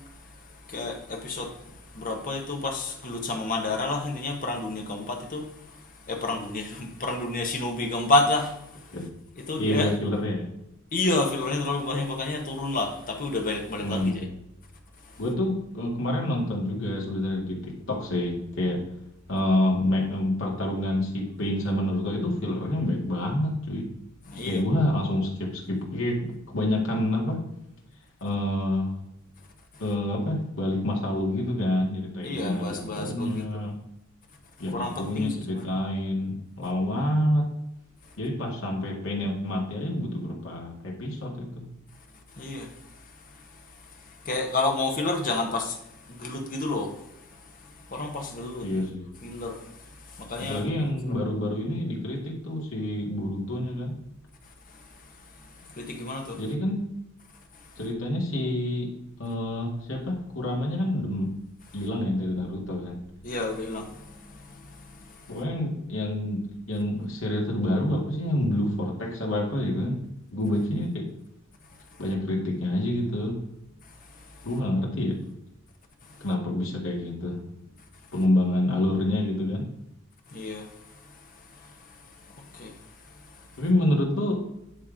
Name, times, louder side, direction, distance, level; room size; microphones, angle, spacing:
voice 1, 0.7-1.5 1.9-5.4 6.1-8.5 9.5-9.9 10.9-14.1 24.3-24.8 32.2-33.4 34.7-35.6 42.4-42.7 44.3-45.7 46.2-46.9 47.9-48.7 49.2-49.6 50.2-50.9 55.8-56.4 63.2-63.9 80.3-80.6 82.6-82.7, left 2 dB, 40° left, 1.4 m, -29 dB
voice 2, 9.6-10.5 13.8-14.2 15.2-18.8 19.3-23.9 24.5-27.4 28.2-28.9 29.8-33.7 34.6-37.5 38.2-41.7 48.6-49.1 50.4-53.9 56.3-56.9 57.8-58.9 59.2-61.3 61.7-63.0 65.3-70.0 70.3-71.1 72.0-73.4 74.4-75.2 76.2-77.4 78.1-79.6 83.6-84.4, left 1 dB, 65° left, 2.2 m, -27 dB
10.0 x 3.5 x 5.1 m
head